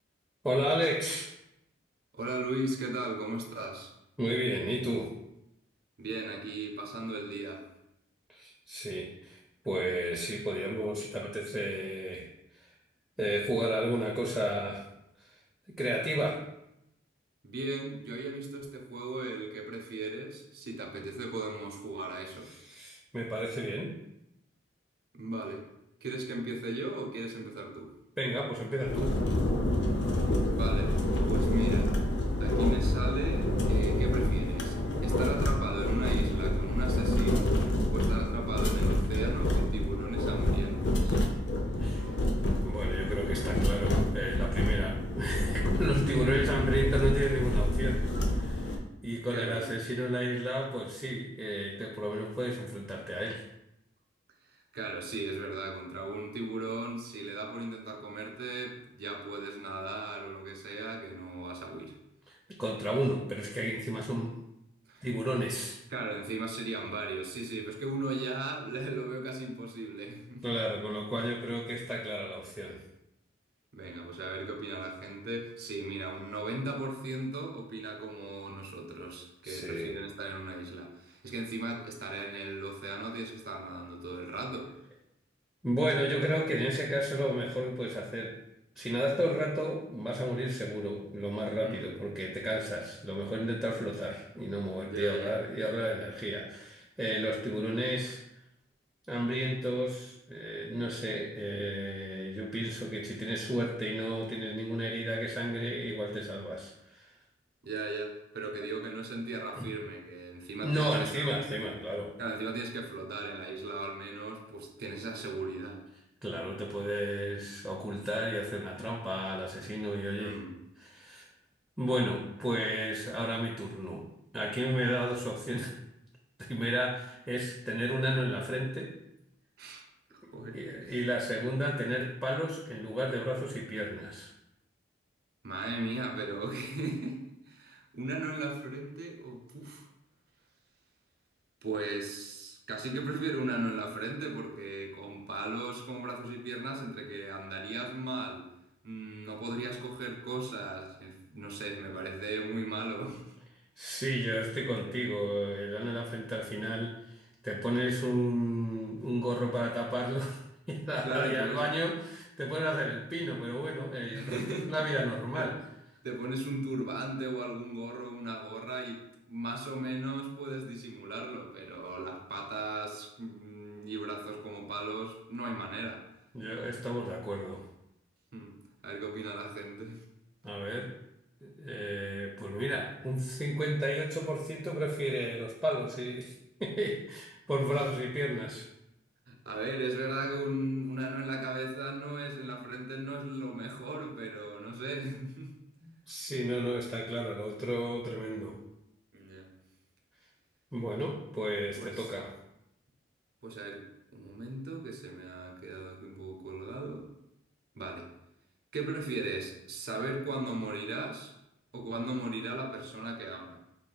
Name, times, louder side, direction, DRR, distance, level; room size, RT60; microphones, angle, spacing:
voice 1, 0.4-1.3 4.2-5.1 8.3-9.4 9.6-12.3 13.2-14.8 15.7-16.4 22.5-24.0 28.2-29.2 41.8-42.1 42.6-48.7 49.0-53.4 62.3-64.4 65.0-65.8 70.4-72.8 79.4-80.0 85.6-88.3 88.8-98.2 99.1-107.1 109.6-109.7 110.6-112.1 116.2-120.4 120.9-121.3 121.8-124.1 124.3-125.7 126.4-128.9 130.2-134.3 153.8-160.4 160.7-165.5 176.3-177.6 180.4-180.9 181.4-186.3 186.6-188.6 195.8-198.6 200.7-202.3, equal, 5° right, -3 dB, 0.4 m, -33 dB
voice 2, 2.1-3.9 6.0-7.6 17.4-22.5 25.1-25.6 26.0-27.9 30.5-31.0 31.3-31.9 32.4-34.8 35.0-37.6 37.9-41.2 45.9-46.5 49.3-49.7 54.7-61.9 64.9-65.1 65.9-70.4 73.7-84.7 91.6-91.9 94.8-95.4 107.6-111.7 112.2-115.8 120.2-120.5 129.6-129.8 130.3-131.0 135.4-139.9 141.6-148.4 148.8-153.2 161.0-161.7 164.1-164.9 165.3-165.5 166.0-169.0 169.3-176.0 178.3-178.6 178.8-180.0 187.7-187.8 189.3-195.5 199.1-199.5 201.8-202.1 203.4-203.8 204.1-207.1 207.7-208.1 208.7-211.3 211.7-213.6, right 2 dB, 55° right, 2 dB, 0.6 m, -37 dB
sound 1, 28.9-48.8, left 1 dB, 70° left, 0.5 m, -28 dB
3.6 x 2.4 x 3.9 m, 0.82 s
head